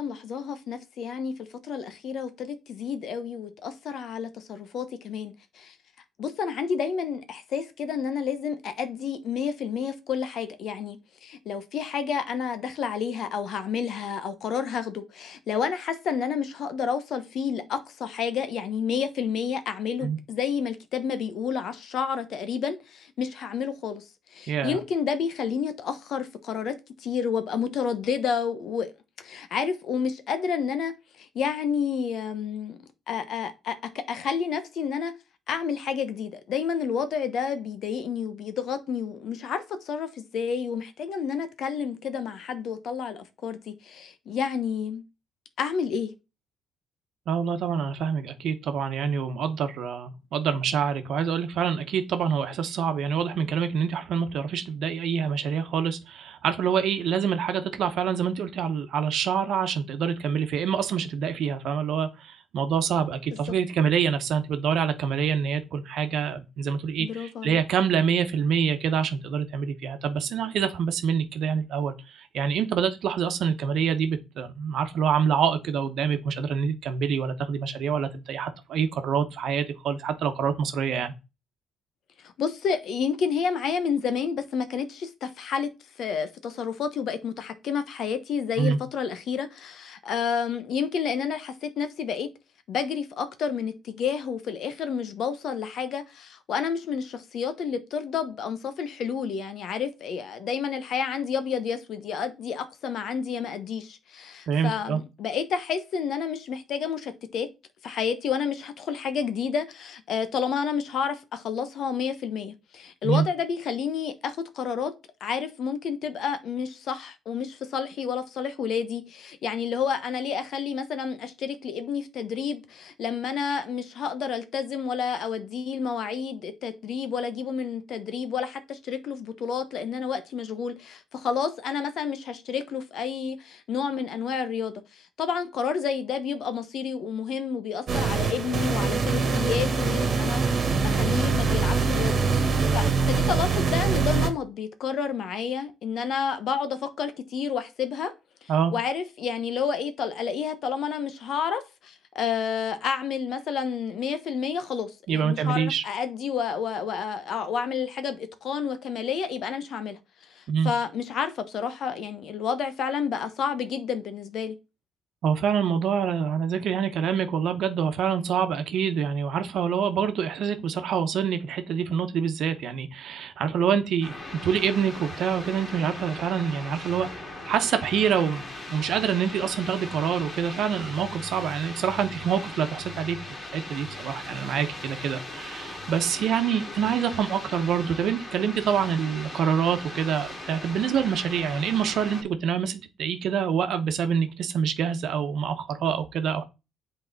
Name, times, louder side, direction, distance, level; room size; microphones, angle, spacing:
voice 1, 0.0-5.7 6.2-24.0 24.3-26.7 27.0-32.8 33.1-35.1 35.5-45.0 45.6-46.1 63.3-63.4 67.0-67.6 82.2-85.7 86.0-92.3 92.7-107.5 107.8-114.9 115.2-148.1 148.7-160.0 160.3-164.5, left 7 dB, 70° left, 0.9 m, -30 dB
voice 2, 24.5-24.8 47.3-81.1 88.6-88.8 104.5-105.0 113.0-113.3 148.5-148.7 155.1-155.8 160.5-160.7 165.2-174.2 174.4-177.2 177.5-178.4 178.7-183.2 183.5-196.4, right 7 dB, 75° right, 0.9 m, -26 dB
sound 1, 137.9-144.3, right 4 dB, 50° right, 1.4 m, -24 dB
sound 2, 174.0-192.2, left 2 dB, 35° left, 2.4 m, -39 dB
7.9 x 4.0 x 4.0 m
cardioid pair, 90°, 0 cm